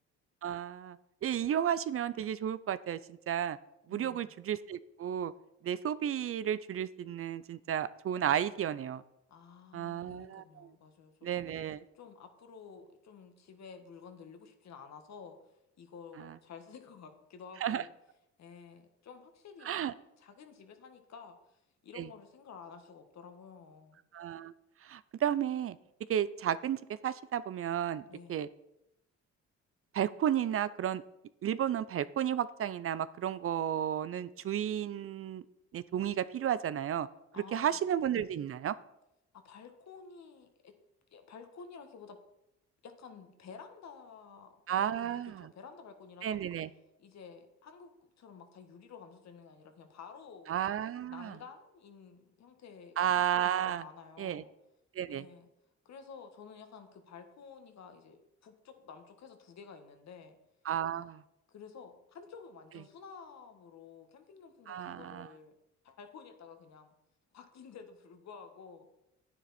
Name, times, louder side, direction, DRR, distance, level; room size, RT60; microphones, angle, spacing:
voice 1, 0.4-3.0 3.3-3.6 3.9-5.3 5.6-9.0 9.7-10.7 11.2-11.8 16.2-16.3 17.6-17.8 19.6-19.9 22.0-22.1 24.1-24.5 24.8-25.8 26.1-28.5 29.9-31.0 31.4-35.4 35.7-37.1 37.5-38.7 44.7-45.5 46.2-46.7 50.5-51.3 53.0-53.8 54.2-54.4 55.0-55.2 60.7-61.2 64.7-65.3, right 10 dB, 50° right, 17 dB, 0.5 m, -33 dB
voice 2, 3.9-4.3 9.3-11.4 11.9-15.4 15.8-17.9 18.4-19.7 20.2-24.0 28.1-28.4 37.3-37.8 39.3-40.7 41.1-42.2 42.8-46.4 47.0-47.9 48.2-50.6 51.1-53.0 53.6-54.5 55.1-55.5 55.8-60.4 61.5-65.5 65.8-66.9 67.3-68.9, left 6 dB, 60° left, 7 dB, 1.5 m, -51 dB
10.0 x 9.3 x 4.2 m, 0.86 s
cardioid pair, 90°, 30 cm